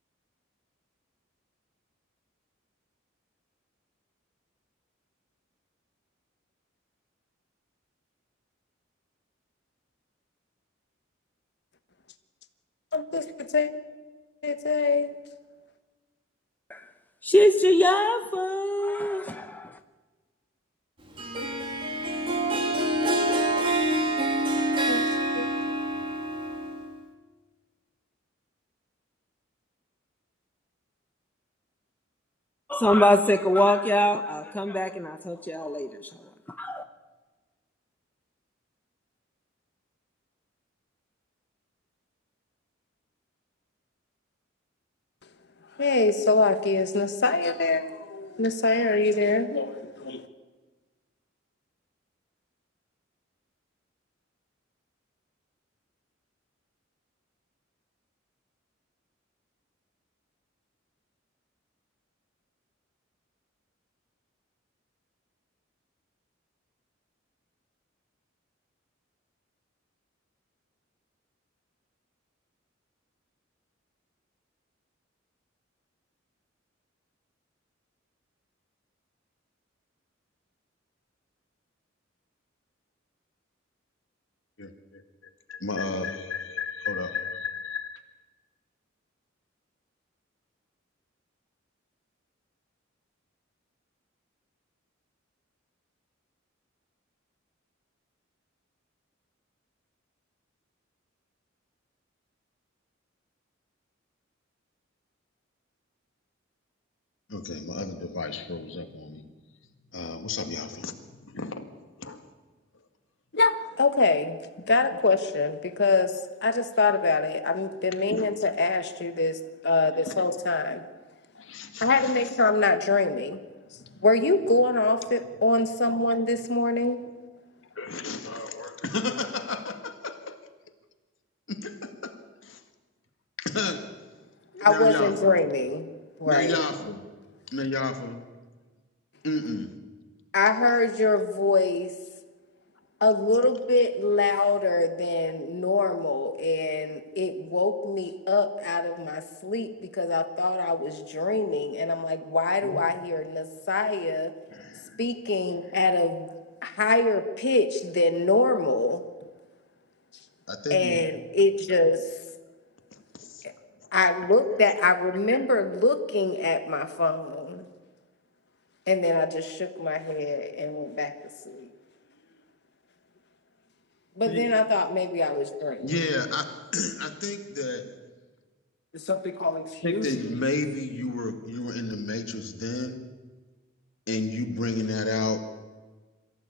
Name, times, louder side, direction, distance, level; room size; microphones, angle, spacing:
voice 1, 12.9-13.7 14.4-15.1 24.9-25.0 25.3-25.5 45.8-50.3 113.3-114.4 114.7-116.1 116.4-120.8 121.8-123.4 124.0-127.0 134.5-135.9 136.2-136.6 140.3-141.9 143.0-154.3 155.0-156.3 156.6-159.0 160.7-162.1 163.4-163.5 163.9-167.6 168.9-171.1 171.4-171.7 174.2-176.0 178.9-180.3, left 3 dB, 60° left, 1.4 m, -24 dB
voice 2, 17.2-19.8 32.7-35.9 36.6-36.9, left 1 dB, 10° left, 0.7 m, -23 dB
Harp, 21.2-27.0, right 1 dB, 25° right, 2.5 m, -26 dB
voice 3, 84.6-85.0 85.5-88.0 107.3-109.2 109.9-111.7 112.0-112.2 118.1-118.3 120.1-120.2 121.3-122.3 123.8-124.0 127.8-130.4 131.5-132.2 132.4-132.6 133.4-133.9 134.7-135.4 136.2-137.0 137.5-138.2 139.2-139.7 152.6-152.8 154.5-155.0 160.5-161.0 162.9-163.4 174.3-174.5 175.2-175.3 175.8-177.9 179.8-183.1 184.1-185.4, left 3 dB, 80° left, 2.0 m, -32 dB
23.5 x 15.0 x 8.5 m
head